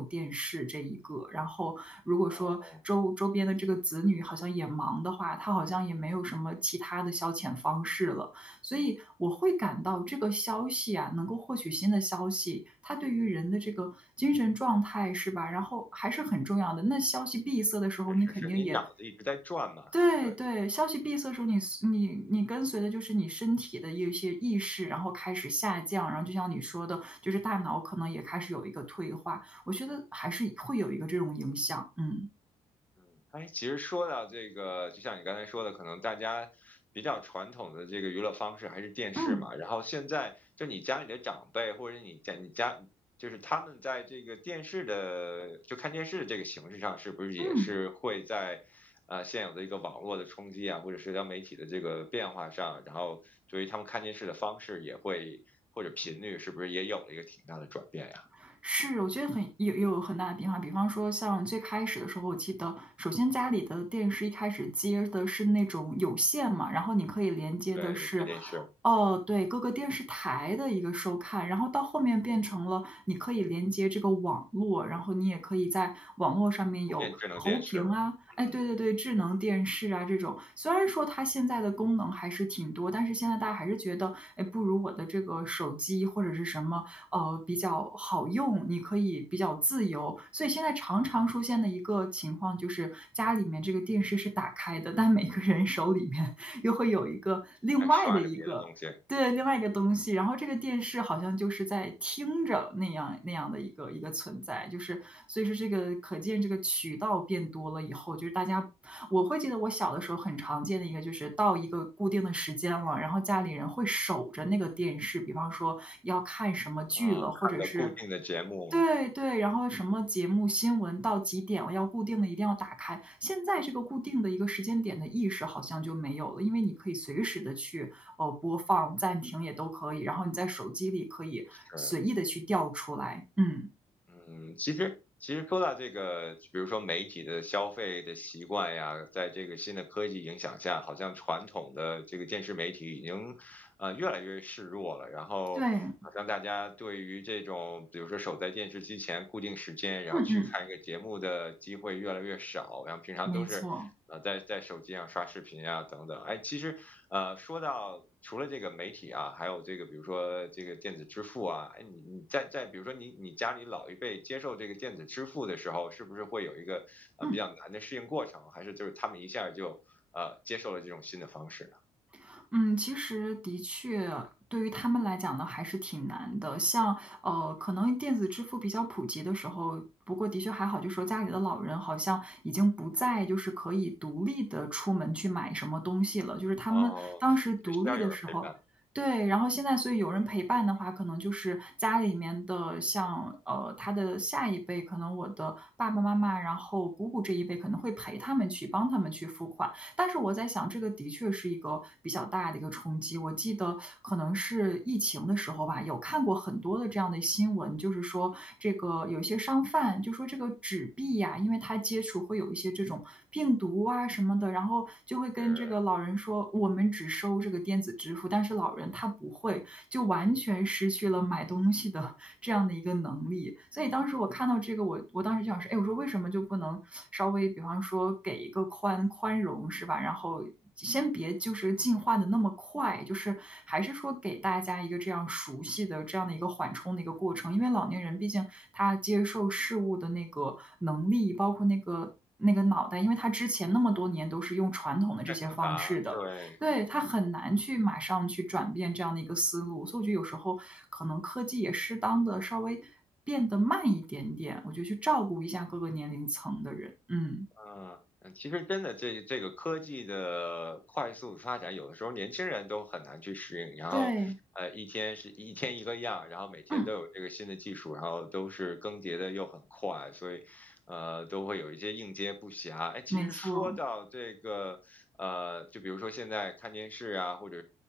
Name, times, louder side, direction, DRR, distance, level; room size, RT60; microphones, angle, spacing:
voice 1, 0.0-13.9 14.2-18.8 19.9-32.3 39.2-39.4 47.4-47.7 58.4-77.1 77.4-78.1 78.4-98.6 99.1-117.9 118.7-133.7 145.5-145.9 150.1-150.5 153.3-153.9 167.2-167.4 172.1-174.2 174.5-188.5 188.9-230.5 230.8-242.1 242.4-252.8 253.3-257.5 263.9-264.3 266.7-266.9 273.1-273.8, right 1 dB, 10° right, 3 dB, 1.4 m, -31 dB
voice 2, 2.3-2.8 18.1-19.9 20.2-20.3 33.0-42.9 43.2-55.4 55.8-58.2 67.7-68.7 77.0-78.0 97.9-98.9 117.0-118.8 131.7-131.9 134.1-145.6 146.1-153.6 154.1-169.7 170.1-171.7 186.7-187.2 187.8-188.2 188.4-188.5 215.4-215.7 245.3-245.4 245.6-246.6 257.6-258.0 258.2-264.1 264.5-277.6, left 2 dB, 15° left, 9 dB, 1.1 m, -38 dB
10.0 x 4.2 x 3.2 m, 0.25 s
cardioid pair, 145°, 11 cm